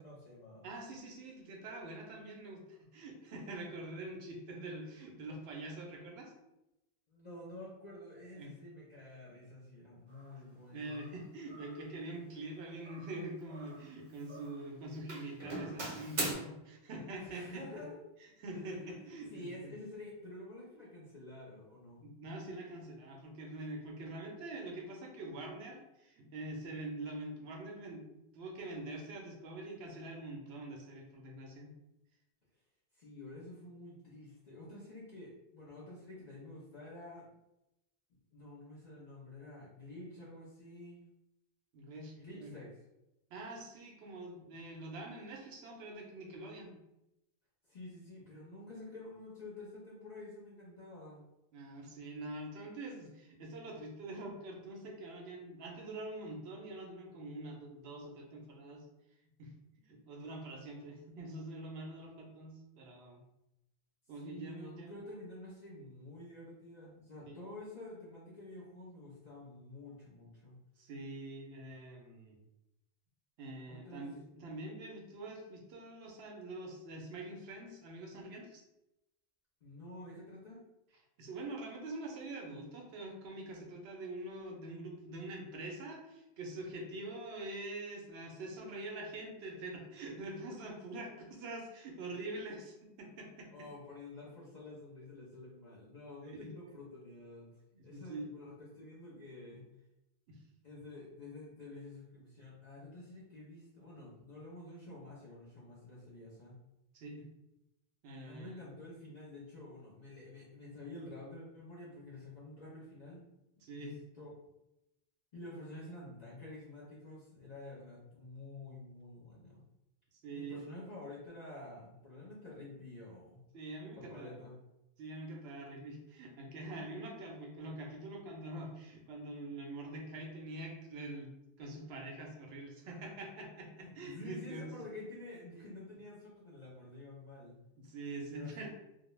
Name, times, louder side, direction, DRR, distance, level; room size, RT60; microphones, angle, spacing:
voice 1, 0.0-0.7 7.1-11.0 17.2-18.0 18.5-22.0 32.9-37.3 38.3-41.0 42.1-42.7 47.7-51.2 64.2-70.6 73.7-74.0 79.6-80.6 93.5-97.5 97.8-99.7 100.6-106.6 108.3-113.2 113.8-114.3 115.3-119.6 120.3-123.4 123.9-124.6 133.8-137.6 138.3-138.7, left 2 dB, 50° left, -5 dB, 0.6 m, -49 dB
voice 2, 0.6-6.3 8.4-8.5 10.7-17.6 18.4-19.7 22.0-31.7 41.7-42.1 42.4-42.5 43.3-46.8 51.5-58.9 59.4-59.5 59.9-63.2 64.1-64.9 70.8-72.4 73.4-78.6 81.2-93.7 96.2-96.5 97.7-98.3 100.3-100.4 106.9-107.3 108.0-108.6 113.6-114.0 120.2-120.6 123.5-124.3 125.0-131.3 131.6-134.8 137.8-138.7, right 2 dB, 85° right, 1 dB, 0.9 m, -45 dB
Doorbell, 10.1-10.3 10.8-11.2 11.5-11.9 12.8-13.9 14.2-14.7 15.1-16.3, right 1 dB, 40° right, 0.5 m, -41 dB
2.2 x 2.2 x 3.0 m, 0.91 s
omnidirectional pair, 1.0 m